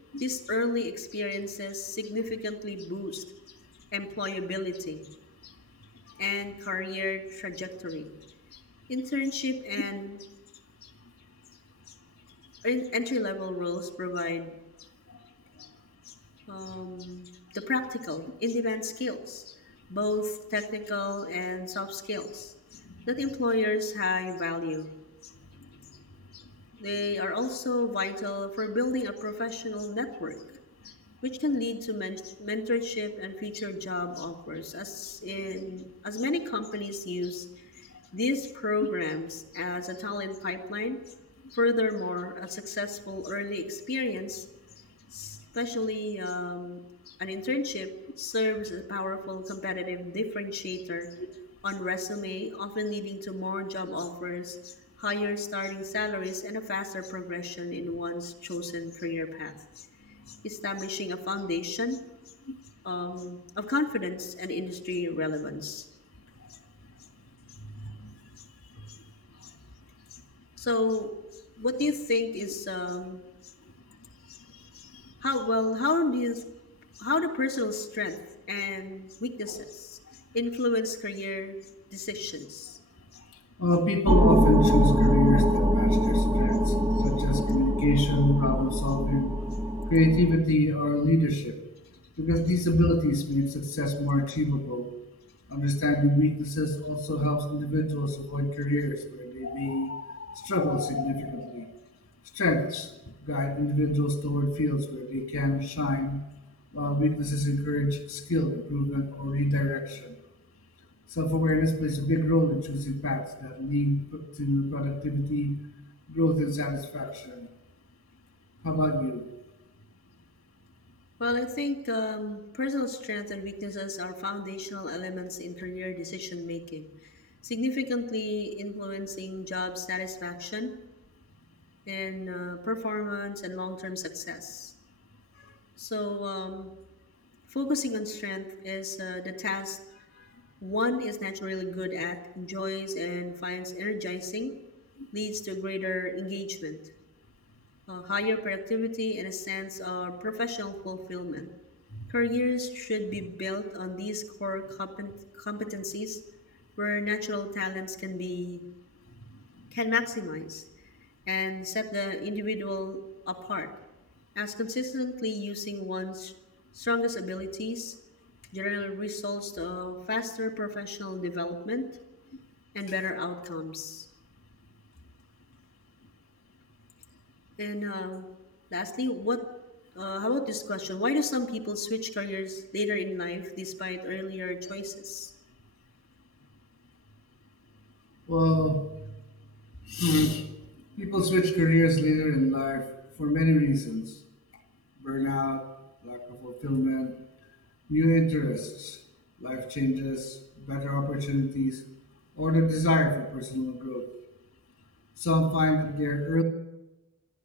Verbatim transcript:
These early experiences significantly boost employability and career trajectory. Internship and entry level roles provide um, the practical, in demand skills, both technical and soft skills, that employers high value. They are also vital for building a professional network, which can lead to men- mentorship and future job offers. As in, as many companies use these programs as a talent pipeline. Furthermore, a successful early experience, especially um, an internship, serves as a powerful competitive differentiator on resume, often leading to more job offers, higher starting salaries, and a faster progression in one's chosen career path, establishing a foundation um, of confidence and industry relevance. So, what do you think is um, how well? How do you how do personal strength and weaknesses influence career decisions? Uh, people often choose careers that match their strengths, such as communication, problem solving, creativity, or leadership, because these abilities make success more achievable. Understanding weaknesses also helps individuals avoid careers where they may struggle significantly. Strengths guide individuals toward fields where they can shine, while weaknesses encourage skill improvement or redirection. Self-awareness plays a big role in choosing paths that lead to productivity, growth, and satisfaction. How about you? Well, I think um, personal strengths and weaknesses are foundational elements in career decision making, significantly influencing job satisfaction and uh, performance and long term success. So, um, focusing on strength is uh, the task one is naturally good at, enjoys, and finds energizing, leads to greater engagement, uh, higher productivity, and a sense of professional fulfillment. Careers should be built on these core compet- competencies where natural talents can be can maximize and set the individual apart as consistently using one's strongest abilities generally results to faster professional development and better outcomes. And uh, lastly, what uh, how about this question? Why do some people switch careers later in life despite earlier choices? Well, people switch careers later in life for many reasons: burnout, lack of fulfillment, new interests, life changes, better opportunities, or the desire for personal growth. Some find that their early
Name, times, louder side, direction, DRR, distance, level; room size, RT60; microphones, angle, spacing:
voice 1, 0.2-3.2 3.9-5.1 5.4-5.5 6.2-8.1 8.5-8.6 8.9-10.3 10.8-10.9 12.6-14.5 15.6-15.7 16.1-16.2 16.5-19.5 19.9-22.8 23.1-24.9 26.3-26.4 26.8-30.3 30.8-30.9 31.2-37.5 38.1-41.0 41.5-44.4 45.1-46.8 47.1-47.9 48.2-51.1 51.6-59.5 60.4-62.0 62.8-65.8 70.6-71.1 71.6-73.2 75.2-76.4 76.9-78.2 78.5-80.0 80.3-81.6 81.9-82.8 121.2-126.9 127.4-130.7 131.9-134.7 135.4-135.5 135.8-136.7 137.5-140.3 140.6-144.5 145.1-146.8 147.9-151.5 152.1-156.2 156.8-158.6 159.7-160.6 161.3-163.0 163.3-163.7 164.4-166.3 166.7-167.9 168.5-171.8 172.7-174.1 177.6-178.3 178.7-179.4 179.9-185.3, left 2 dB, 50° left, 0 dB, 2.3 m, -32 dB
voice 2, 83.6-89.3 89.9-91.6 92.2-94.9 95.5-101.7 102.4-102.9 103.2-106.2 106.7-110.1 111.1-115.6 116.1-117.5 118.6-119.2 184.7-184.8 188.3-188.9 189.9-190.5 191.0-192.9 193.2-194.1 195.0-195.6 196.0-197.2 197.9-199.0 199.4-201.8 202.4-204.1 205.2-206.4, left 1 dB, 85° left, 5 dB, 2.2 m, -26 dB
sound 1, 84.1-90.4, equal, 15° right, 1.0 m, -23 dB
27.5 x 12.0 x 9.5 m, 0.99 s
head